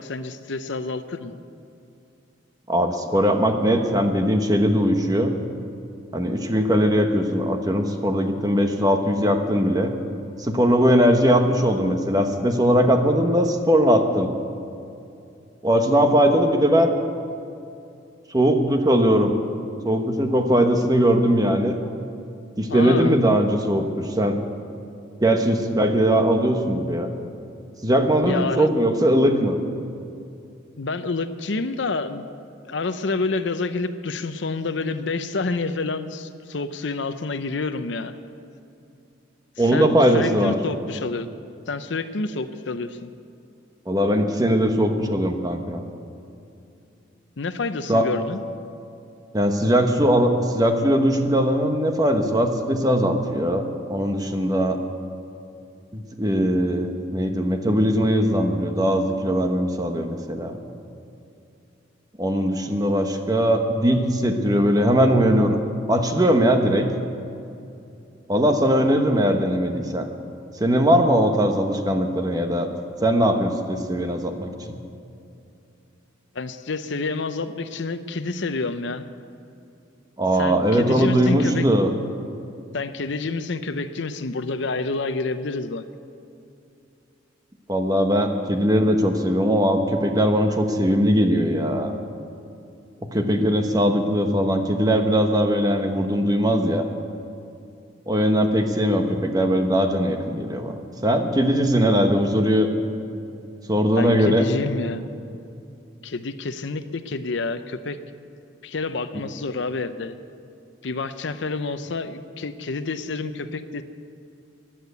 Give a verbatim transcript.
sence stresi azaltır mı? Abi spor yapmak net. Hem dediğin şeyle de uyuşuyor. Hani üç bin kalori yakıyorsun. Atıyorum sporda gittin beş yüz altı yüz yaktın bile. Sporla bu enerjiyi atmış oldun mesela. Stres olarak atmadın da sporla attın. O açıdan faydalı. Bir de ben soğuk duş alıyorum. Soğuk duşun çok faydasını gördüm yani. Hiç denedin mi daha önce soğuk duş sen? Gerçi belki de alıyorsundur ya. Sıcak mı alıyorsun, Ya soğuk mu yoksa ılık mı? ben ılıkçıyım da ara sıra böyle gaza gelip duşun sonunda böyle beş saniye falan soğuk suyun altına giriyorum ya. Onun da Sen faydası sürekli mi var. soğuk duş alıyorsun? Sen sürekli mi soğuk duş alıyorsun? Vallahi ben iki senedir soğuk duş alıyorum kanka. Ne faydasını Sa gördün? yani sıcak su al sıcak suyla duş bile alamam. Ne faydası var? Stresi azaltıyor. Onun dışında eee neydi? Metabolizmayı hızlandırıyor. Daha hızlı kilo vermemi sağlıyor mesela. Onun dışında başka dinç hissettiriyor böyle. Hemen uyanıyorum. Açılıyorum ya direkt. Vallahi sana öneririm eğer denemediysen. Senin var mı o tarz alışkanlıkların ya da sen ne yapıyorsun stres seviyeni azaltmak için? Ben stres seviyemi azaltmak için kedi seviyorum ya. Aa Sen evet kedici onu misin, köpek? duymuştu. Sen kedici misin, köpekçi misin? Burada bir ayrılığa girebiliriz bak. Vallahi ben kedileri de çok seviyorum ama abi köpekler bana çok sevimli geliyor ya. O köpeklerin sadıklığı falan. Kediler biraz daha böyle hani vurdum duymaz ya. O yönden pek sevmiyorum. Köpekler böyle daha cana yakın geliyor bana. Sen kedicisin herhalde bu soruyu sorduğuna Ben göre. kediciyim ya. Kedi kesinlikle kedi ya. Köpek bir kere bakması zor abi evde. Bir bahçen falan olsa ke- kedi de isterim, köpek de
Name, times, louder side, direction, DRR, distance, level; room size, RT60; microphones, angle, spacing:
voice 1, 0.0-1.3 22.7-23.1 28.2-28.7 30.8-32.3 32.7-38.1 39.6-41.3 41.7-43.1 47.4-48.4 76.3-79.1 80.4-81.6 82.7-85.8 104.0-105.0 106.0-108.0 108.6-110.2 110.8-113.8, left 3 dB, 65° left, 11 dB, 0.7 m, -28 dB
voice 2, 2.7-5.3 6.1-9.9 10.4-14.3 15.6-16.9 18.3-19.3 19.8-21.8 22.6-24.4 25.2-27.1 27.8-29.6 39.6-40.6 43.9-45.8 47.9-48.1 49.3-54.8 55.9-60.6 62.2-65.6 65.9-66.9 68.3-70.1 70.6-72.7 73.0-74.8 80.2-81.9 87.7-91.9 93.1-96.8 98.1-102.7 103.7-104.5, equal, 20° right, 5 dB, 1.1 m, -20 dB
15.0 x 10.5 x 8.1 m, 2.6 s
head